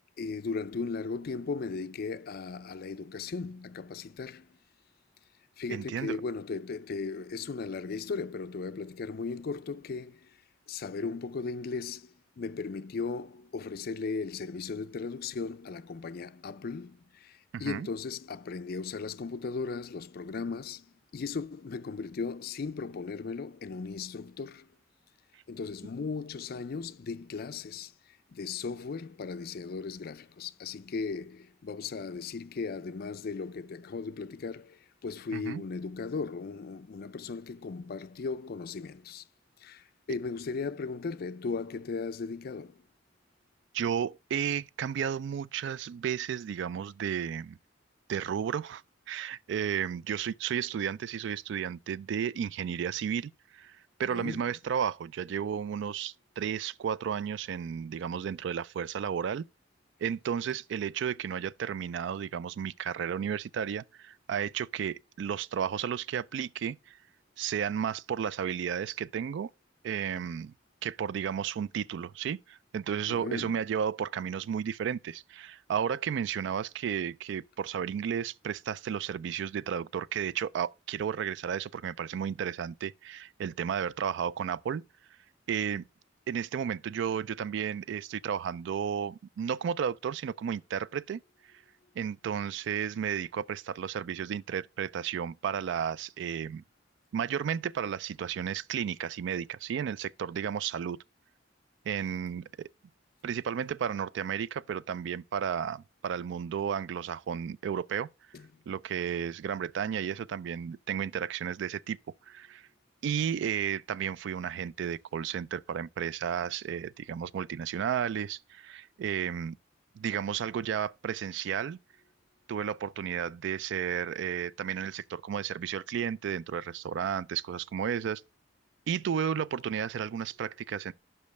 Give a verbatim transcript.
Eh, durante un largo tiempo me dediqué a, a la educación, a capacitar. Fíjate que, Entiendo. bueno, te, te- te- es una larga historia, pero te voy a platicar muy en corto que saber un poco de inglés me permitió ofrecerle el servicio de traducción a la compañía Apple y Ujú. entonces aprendí a usar las computadoras, los programas y eso me convirtió, sin proponérmelo, en un instructor. Entonces, muchos años di clases de software para diseñadores gráficos. Así que vamos a decir que además de lo que te acabo de platicar, pues fui Ujú. un educador, un- una persona que compartió conocimientos. Eh, me gustaría preguntarte, ¿tú a qué te has dedicado? Yo he cambiado muchas veces, digamos, de, de rubro. Eh, yo soy, soy estudiante, sí, soy estudiante de ingeniería civil, pero a la misma Bien, vez trabajo. Ya llevo unos tres, cuatro años en, digamos, dentro de la fuerza laboral. Entonces, el hecho de que no haya terminado, digamos, mi carrera universitaria ha hecho que los trabajos a los que aplique sean más por las habilidades que tengo, em, que por, digamos, un título, ¿sí? Entonces, muy eso, eso me bien. ha llevado por caminos muy diferentes. Ahora que mencionabas que, que por saber inglés prestaste los servicios de traductor, que de hecho ah, quiero regresar a eso porque me parece muy interesante el tema de haber trabajado con Apple. Eh, en este momento yo, yo también estoy trabajando no como traductor, sino como intérprete. Entonces me dedico a prestar los servicios de interpretación para las, eh, mayormente para las situaciones clínicas y médicas, ¿sí? En el sector, digamos, salud, en, eh, principalmente para Norteamérica, pero también para, para el mundo anglosajón europeo, lo que es Gran Bretaña y eso también tengo interacciones de ese tipo. Y eh, también fui un agente de call center para empresas, eh, digamos, multinacionales. Em, digamos, algo ya presencial. Tuve la oportunidad de ser eh, también en el sector como de servicio al cliente, dentro de restaurantes, cosas como esas. Y tuve la oportunidad de hacer algunas prácticas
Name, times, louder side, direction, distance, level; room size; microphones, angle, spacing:
voice 1, 0.2-4.5 5.6-10.4 10.7-24.7 25.5-27.9 28.3-39.2 39.6-42.8 54.1-54.4 73.1-73.6 108.3-108.6, left 4 dB, 50° left, 0.4 m, -37 dB
voice 2, 5.7-6.2 17.5-17.9 35.3-35.6 43.7-47.6 48.1-48.8 49.1-59.4 60.0-67.0 67.4-69.5 69.8-70.5 70.8-84.8 85.5-85.8 86.3-91.2 92.0-96.6 97.1-101.0 101.9-102.7 103.2-108.1 108.7-112.0 112.3-112.6 113.0-119.6 120.0-121.8 122.5-128.2 128.9-130.9, right 8 dB, 65° right, 0.3 m, -33 dB
5.6 x 5.2 x 6.4 m
head